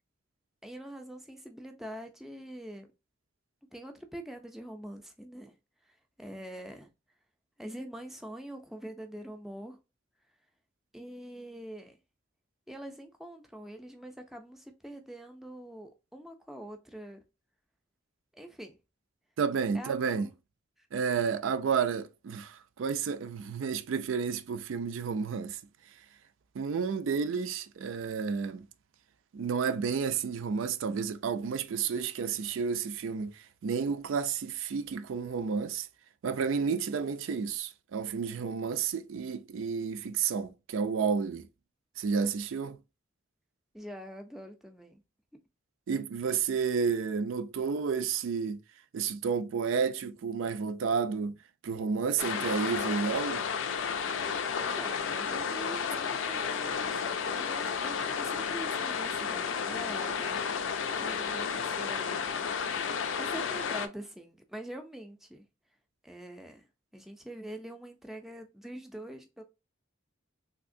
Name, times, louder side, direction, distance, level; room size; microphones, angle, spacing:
voice 1, 0.6-2.9 3.7-5.5 5.9-6.9 7.6-9.8 10.9-12.0 12.7-17.2 18.3-18.7 19.7-20.2 20.8-20.9 43.7-45.0 54.6-60.4 61.0-62.3 63.2-65.4 66.0-66.7 66.9-69.4, right 1 dB, ahead, 0.4 m, -44 dB
voice 2, 19.4-20.3 20.9-25.6 26.5-28.7 29.3-35.9 36.2-41.5 42.0-42.8 45.9-48.6 48.9-51.4 51.6-53.4, right 6 dB, 85° right, 0.4 m, -31 dB
sound 1, 52.2-63.9, left 6 dB, 80° left, 0.4 m, -32 dB
3.4 x 2.8 x 2.5 m
head